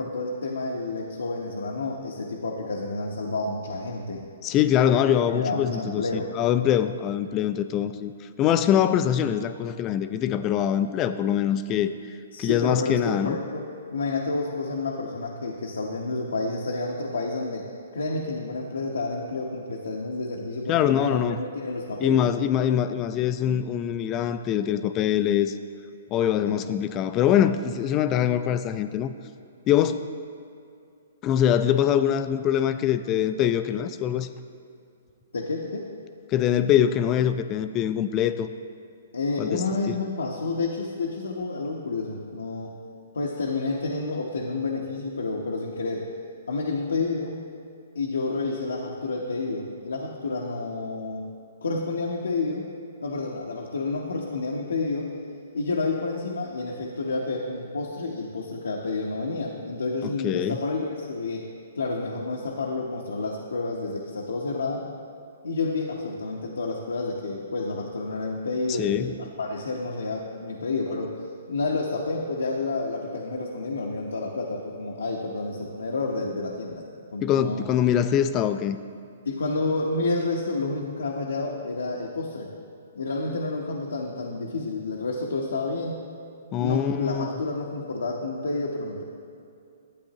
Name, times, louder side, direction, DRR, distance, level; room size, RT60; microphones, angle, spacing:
voice 1, 0.0-4.2 5.3-6.3 12.3-13.6 13.9-22.2 26.4-26.8 35.3-35.9 39.1-42.7 43.1-46.1 46.5-47.4 47.9-51.3 51.6-52.7 53.0-55.1 55.5-61.5 61.7-64.9 65.4-71.2 71.5-76.8 77.1-77.7 79.2-82.5 82.9-86.0 86.6-89.0, left 3 dB, 85° left, -2 dB, 0.9 m, -29 dB
voice 2, 4.4-6.0 6.3-8.1 8.4-11.9 12.4-13.4 20.7-21.4 22.0-25.5 26.1-29.1 29.7-30.1 31.2-34.3 36.3-38.5 39.4-39.6 60.2-60.6 68.7-69.1 77.2-78.8 86.5-87.3, left 10 dB, 25° left, 11 dB, 0.4 m, -23 dB
12.0 x 8.7 x 2.9 m, 2.5 s
hypercardioid pair, 135°, 0 cm